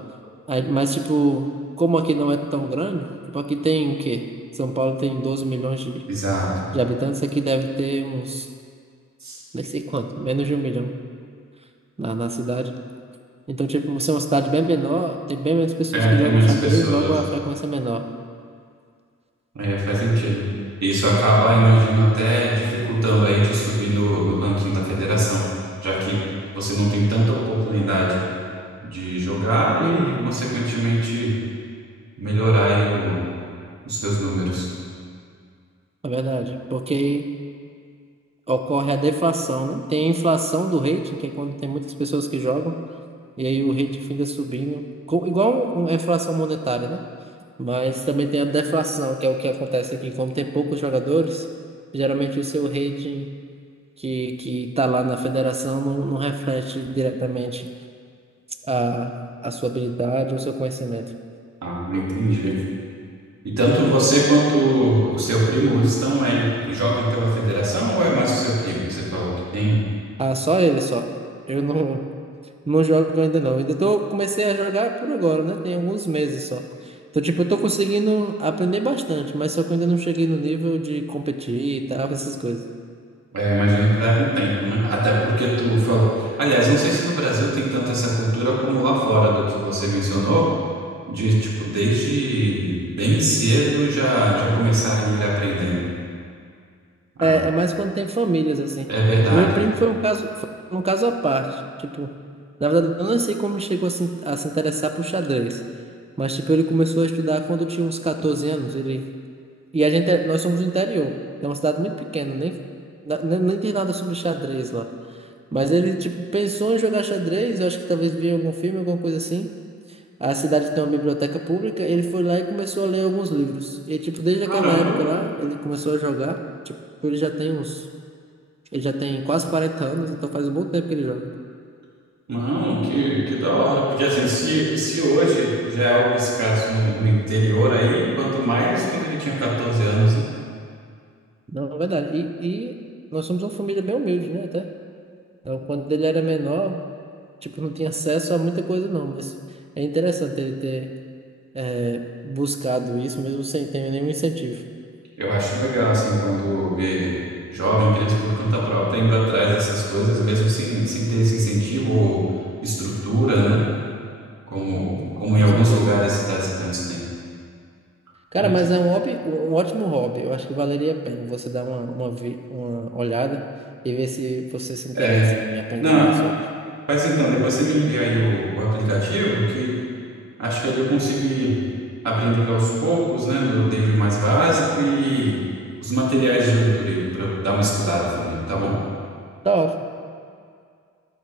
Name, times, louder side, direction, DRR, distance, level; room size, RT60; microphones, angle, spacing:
voice 1, 0.5-1.5 1.8-3.1 3.3-4.3 4.5-6.0 6.7-8.5 9.5-11.0 12.0-12.7 13.5-18.0 29.8-30.4 36.0-37.3 38.5-42.8 43.4-44.8 45.1-47.0 47.6-51.5 51.9-53.3 54.0-57.7 58.7-59.1 59.4-61.0 70.2-71.1 71.5-72.0 72.7-82.6 97.2-98.9 99.3-100.3 100.7-102.1 102.6-105.6 106.2-109.1 109.7-111.1 111.4-112.6 113.1-114.9 115.5-119.5 119.9-126.4 126.7-126.8 127.0-127.9 128.7-131.3 141.5-142.8 143.1-144.7 145.4-146.8 147.4-149.3 149.8-150.9 151.5-154.6 164.7-165.9 168.3-173.4 173.8-176.3 189.4-189.8, right 2 dB, 20° right, 7 dB, 0.6 m, -23 dB
voice 2, 6.1-6.5 9.2-9.4 15.9-17.1 19.5-20.5 20.8-25.4 25.8-26.2 26.5-28.2 28.8-31.3 32.2-33.2 33.9-34.7 61.6-62.5 63.4-69.8 83.3-90.4 91.1-95.9 97.2-97.4 98.9-99.5 124.5-125.0 132.3-140.2 155.2-157.1 157.5-162.2 162.6-163.6 164.5-167.0 168.4-168.5 174.9-175.3 175.8-176.1 176.9-179.7 180.4-181.5 182.0-185.4 185.8-188.7, right 1 dB, 65° right, -5 dB, 2.2 m, -20 dB
12.0 x 7.5 x 3.2 m, 2.2 s
wide cardioid pair, 85°, 29 cm